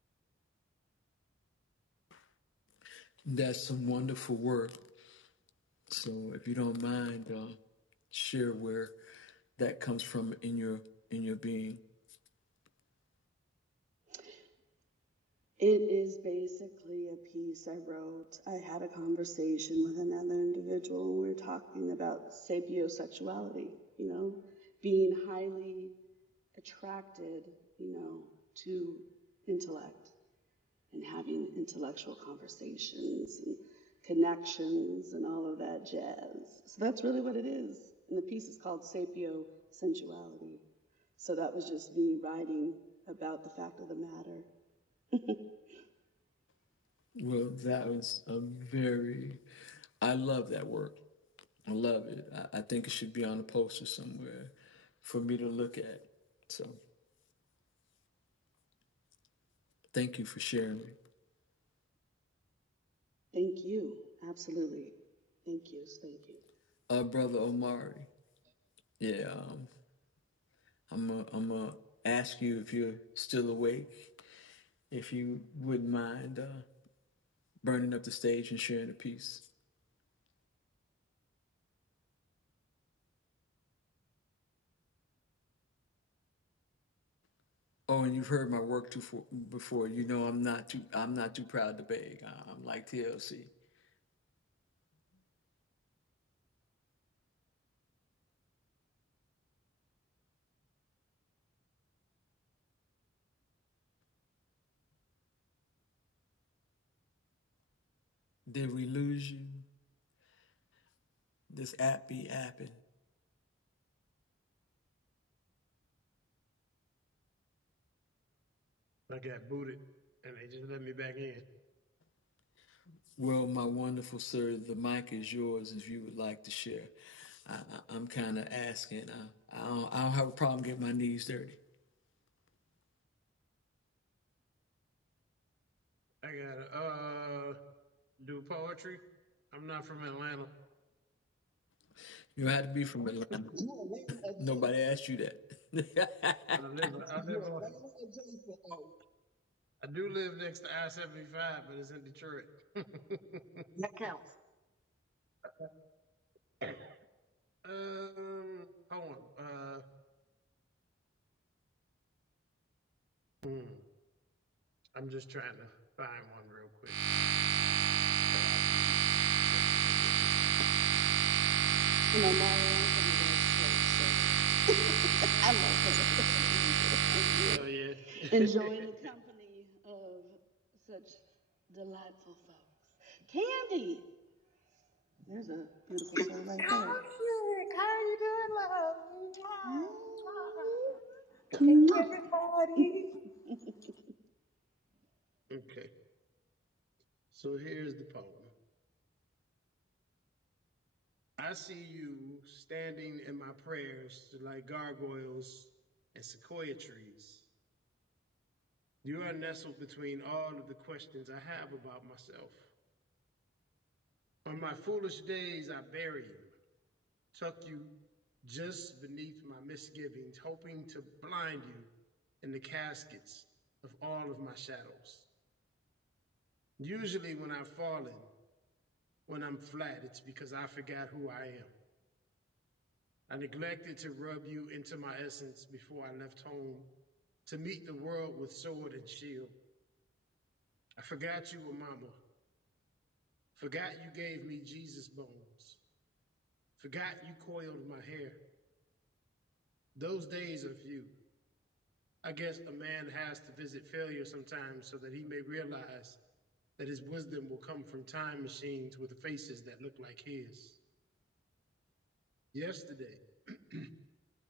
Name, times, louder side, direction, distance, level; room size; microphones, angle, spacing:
voice 1, 2.8-5.2 5.9-7.6 8.1-9.3 9.6-10.8 11.1-11.8 47.1-50.9 51.6-56.0 56.5-56.8 59.9-60.9 66.9-68.1 69.0-69.7 70.9-71.8 72.0-74.6 74.9-76.6 77.6-79.4 87.9-93.5 108.5-109.7 111.5-112.8 122.9-131.6 142.0-143.5 144.4-145.4 145.7-146.9, left 4 dB, 90° left, 0.8 m, -36 dB
voice 2, 14.1-14.4 15.6-24.4 24.8-25.9 26.6-28.3 28.6-29.0 29.5-29.9 30.9-37.8 38.1-39.4 39.7-40.6 41.2-42.8 43.1-44.5 45.1-45.4 45.7-45.9 63.3-64.9 65.5-66.4 172.1-177.6 178.1-180.4 180.9-181.2 181.7-182.6 183.0-184.0 185.3-186.9 189.6-191.0 191.6-192.0 192.8-192.9 193.5-193.6, right 2 dB, 40° right, 2.8 m, -35 dB
voice 3, 119.1-119.8 120.2-121.4 136.2-137.6 138.2-139.0 139.5-140.5 143.3-143.9 146.6-147.7 149.8-152.5 152.7-153.6 155.6-155.7 156.6-157.0 157.6-159.8 163.4-163.8 164.9-167.0 168.3-169.0 169.5-170.3 170.6-170.7 177.5-178.7 191.5-191.6 195.5-195.9 197.3-198.5 201.4-205.7 206.1-207.4 209.0-212.7 214.4-216.6 217.3-217.9 218.4-221.9 222.4-223.4 223.8-225.2 226.8-228.3 229.3-231.7 233.3-236.8 237.5-239.5 241.0-242.1 243.6-245.8 246.8-248.4 250.0-251.1 252.2-256.2 256.8-260.8 262.5-263.2 263.5-263.9, right 1 dB, 55° right, 2.0 m, -43 dB
voice 4, 143.6-144.7 147.1-149.0 153.8-154.2, right 1 dB, 5° right, 1.2 m, -44 dB
sound 1, 166.9-177.6, right 9 dB, 90° right, 0.8 m, -29 dB
voice 5, 186.6-190.7 191.9-192.1 192.3-193.0, equal, 15° left, 1.8 m, -34 dB
28.0 x 19.5 x 9.6 m
head